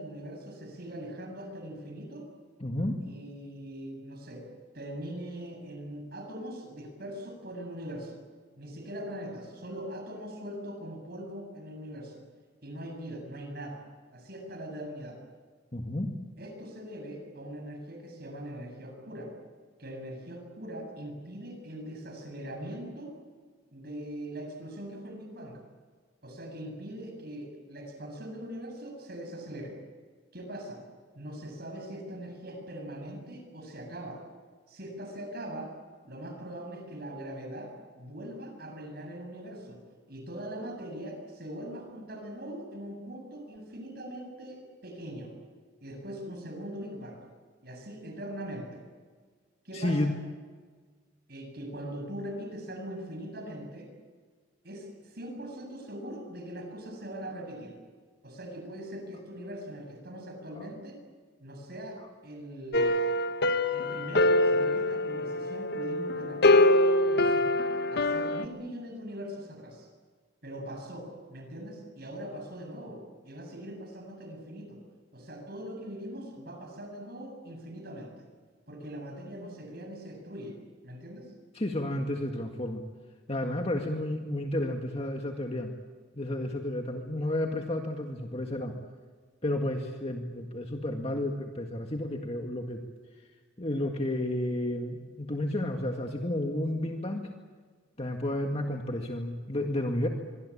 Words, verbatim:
el universo se siga alejando hasta el infinito Ujú. y, no sé, termine en átomos dispersos por el universo. Ni siquiera planetas, solo átomos sueltos como polvo en el universo. Y no hay vida, no hay nada. Así hasta la eternidad. Ujú. Esto se debe a una energía que se llama la energía oscura, que la energía oscura impide el desaceleramiento de la explosión que fue el Big Bang. O sea que impide que la expansión del universo se desacelere. ¿Qué pasa? No se sabe si esta energía es permanente o se acaba. Si esta se acaba, lo más probable es que la gravedad vuelva a reinar en el universo y toda la materia se vuelva a juntar de nuevo en un punto infinitamente pequeño y después un segundo Big Bang y así eternamente. ¿Qué Sí, yo, pasa? Eh, que cuando tú repites algo infinitamente, es cien por ciento seguro de que las cosas se van a repetir. O sea que puede ser que este universo en el que estamos actualmente no sea el, el primero, sino que esta conversación pudimos tenerla, no sé, hace mil millones de universos atrás. Pero pasó, ¿me entiendes? Y ahora pasó de nuevo y va a seguir pasando hasta el infinito. O sea, todo lo que vivimos va a pasar de nuevo infinitamente, porque la materia no se crea ni se destruye, ¿me entiendes? sí, solamente se transforma. La verdad me parece muy, muy interesante esa, esa teoría. Esa, esa teoría tan- no me había prestado tanta atención por ese lado. Pero pues eh, es súper válido pensar así porque creo lo que, eh, lo que tú mencionas, o sea, así como hubo un Big Bang, también puede haber una compresión de- del universo.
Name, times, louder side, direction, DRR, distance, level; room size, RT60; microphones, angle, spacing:
voice 1, 0.0-2.3 3.0-4.5 4.7-8.2 8.6-12.2 12.6-13.8 14.1-15.2 16.4-19.3 19.8-23.1 23.7-25.6 26.2-29.8 30.3-30.8 31.1-34.2 34.7-35.7 36.0-39.8 40.1-45.3 45.8-47.2 47.6-48.8 49.6-50.1 51.3-53.9 54.6-57.7 58.2-61.0 61.4-63.0 63.7-66.7 67.1-67.5 67.9-69.9 70.4-74.8 75.1-78.3 78.7-80.6 80.8-81.3, equal, 55° right, 3 dB, 7.5 m, -41 dB
voice 2, 2.6-3.0 15.7-16.1 49.7-50.1 60.6-60.7 81.5-82.8 83.3-85.8 86.1-88.7 89.4-92.8 93.6-97.3 98.0-100.1, left 1 dB, 35° left, 2 dB, 1.9 m, -31 dB
sound 1, 62.7-68.5, left 2 dB, 60° left, 1.2 m, -24 dB
25.0 x 23.0 x 8.6 m, 1.5 s
head